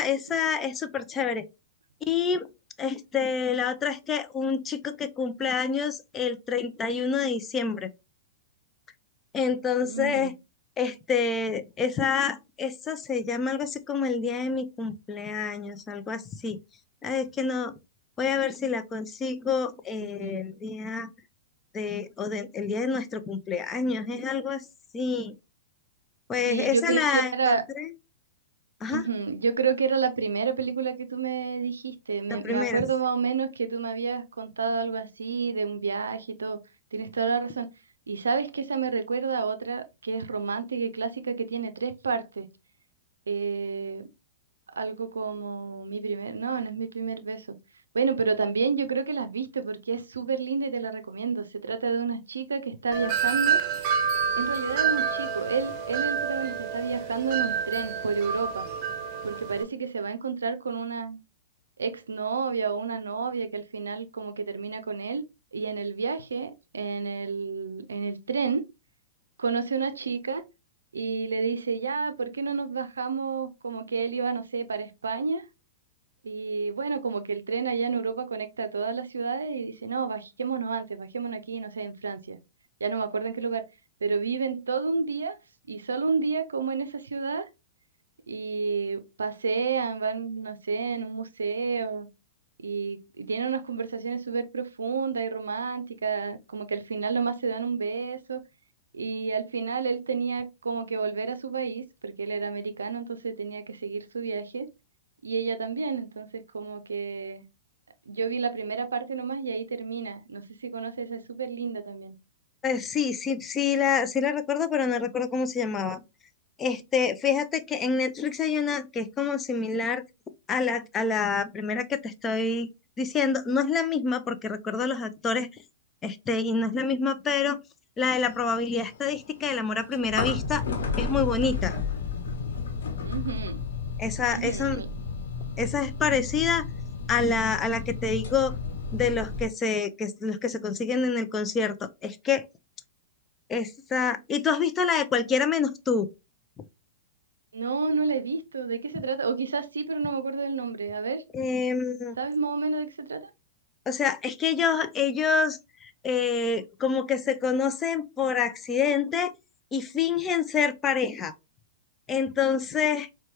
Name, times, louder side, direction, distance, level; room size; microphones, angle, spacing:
voice 1, 0.0-1.4 2.1-2.5 2.8-7.9 9.3-10.3 10.8-16.6 17.0-17.7 18.2-21.1 21.7-24.6 24.9-25.3 26.3-27.9 28.8-29.0 32.3-32.8 112.6-116.0 116.6-120.0 120.5-122.7 123.0-125.5 126.0-127.6 128.0-130.6 131.0-131.8 134.0-134.8 135.6-136.7 137.1-138.5 138.9-142.4 143.5-146.1 151.3-152.1 153.9-159.3 159.7-161.3 162.1-163.1, left 5 dB, 25° left, 0.5 m, -27 dB
voice 2, 9.8-10.3 20.0-20.5 26.4-27.6 28.9-36.6 36.9-37.7 38.1-42.5 43.3-44.1 44.7-47.5 47.9-53.6 54.4-58.7 59.2-61.2 61.8-65.2 65.5-68.6 69.4-70.4 70.9-75.4 76.2-82.4 82.8-83.6 84.0-85.4 85.7-87.5 88.3-92.1 92.6-98.4 98.9-104.7 105.2-107.4 108.1-112.1 133.0-133.6 134.3-134.9 147.5-151.2 152.2-153.3, right 5 dB, 90° right, 0.4 m, -30 dB
Wind chime, 52.9-59.6, right 7 dB, 40° right, 0.8 m, -28 dB
sound 1, 128.1-139.5, left 5 dB, 75° left, 1.0 m, -33 dB
4.4 x 2.2 x 2.9 m
hypercardioid pair, 115°, 0 cm